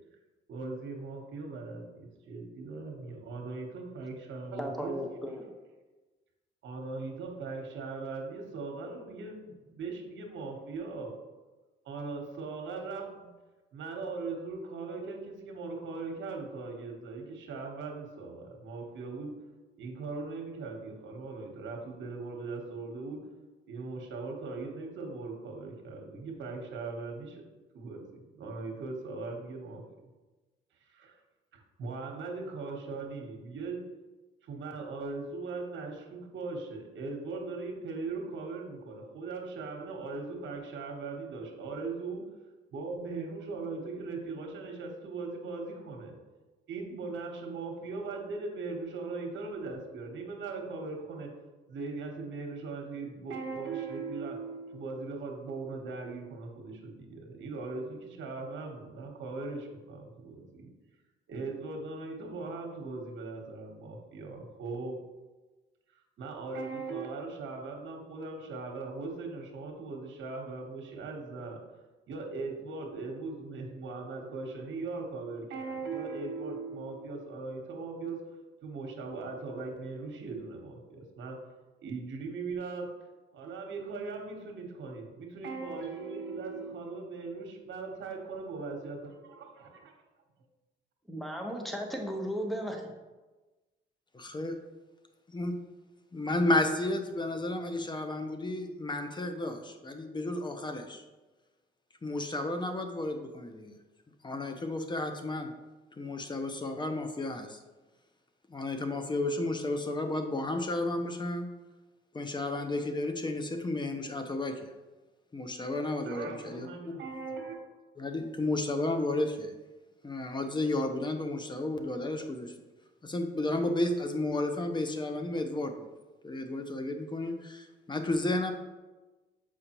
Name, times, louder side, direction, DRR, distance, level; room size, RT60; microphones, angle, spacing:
voice 1, 0.5-5.0 5.4-5.5 6.6-11.2 11.8-13.3 13.7-19.4 19.8-23.3 23.7-27.5 27.7-29.9 30.9-31.2 31.8-33.9 34.4-42.4 42.7-46.2 46.7-51.4 51.7-60.7 61.3-65.1 65.9-71.6 72.1-78.3 78.6-81.4 81.8-83.0 83.3-89.7 116.0-117.6, right 3 dB, 70° right, 2 dB, 1.1 m, -39 dB
voice 2, 4.6-5.4 91.1-92.9, equal, ahead, 2 dB, 1.0 m, -35 dB
voice 3, 94.1-94.6 95.3-95.5 96.1-101.0 102.0-103.8 104.2-105.5 105.9-107.6 108.5-111.5 112.1-114.7 115.3-117.0 118.0-119.5 120.0-122.5 123.0-125.7 126.2-128.5, left 2 dB, 25° left, 6 dB, 0.7 m, -32 dB
6.7 x 4.8 x 3.0 m, 1.2 s
cardioid pair, 90°, 20 cm